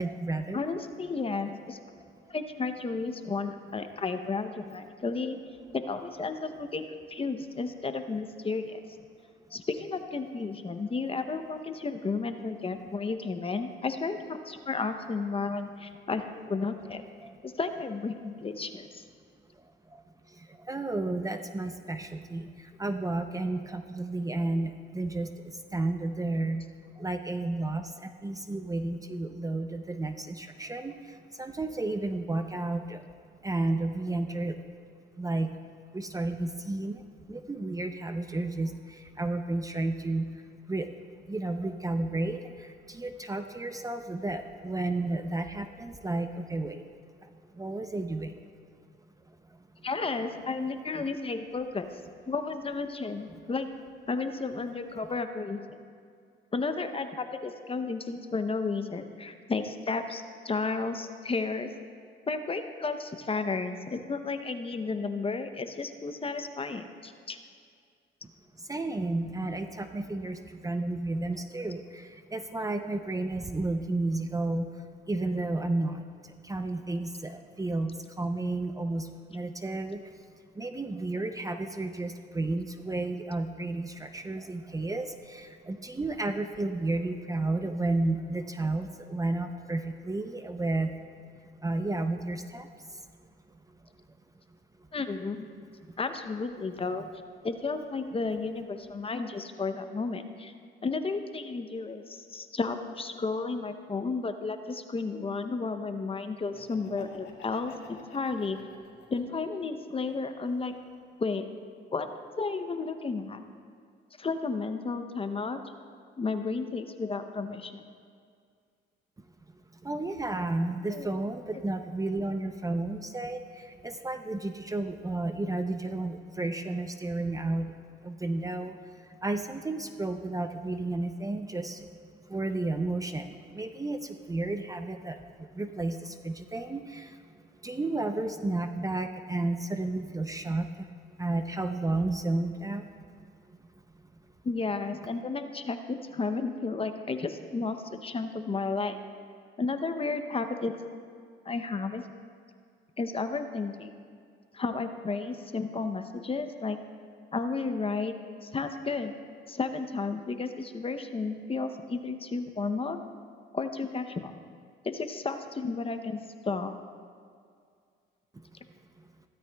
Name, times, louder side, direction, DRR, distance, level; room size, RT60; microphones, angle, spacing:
voice 1, 0.0-0.6 17.2-17.3 19.6-20.0 20.3-26.6 27.0-33.0 33.4-34.6 35.2-35.5 35.9-40.4 40.7-40.9 41.3-46.8 47.2-48.3 49.3-49.4 68.6-80.1 80.6-90.9 91.6-93.0 119.8-127.7 128.0-131.9 132.3-137.2 137.6-140.9 141.2-142.9 143.5-143.6 168.3-168.5, right 2 dB, 15° right, 7 dB, 0.5 m, -32 dB
voice 2, 0.5-1.8 2.3-5.4 5.7-8.8 9.5-17.0 17.4-19.0 49.8-51.9 52.3-53.7 54.1-55.6 56.5-61.7 62.3-67.4 94.9-95.5 96.0-97.1 97.4-100.5 100.8-108.6 109.1-110.7 111.2-111.4 111.9-112.1 112.4-113.4 114.2-115.6 116.2-117.8 120.9-121.1 144.4-149.0 149.6-150.8 151.5-152.1 153.0-153.9 154.5-156.8 157.3-158.1 158.4-159.1 159.5-163.0 163.5-164.3 164.8-166.2 166.4-166.7, left 4 dB, 30° left, 8 dB, 0.7 m, -33 dB
Laughter, 106.4-109.6 110.0-111.1, left 5 dB, 70° left, 2.9 m, -52 dB
15.5 x 13.0 x 2.3 m, 2.2 s
cardioid pair, 90°, 20 cm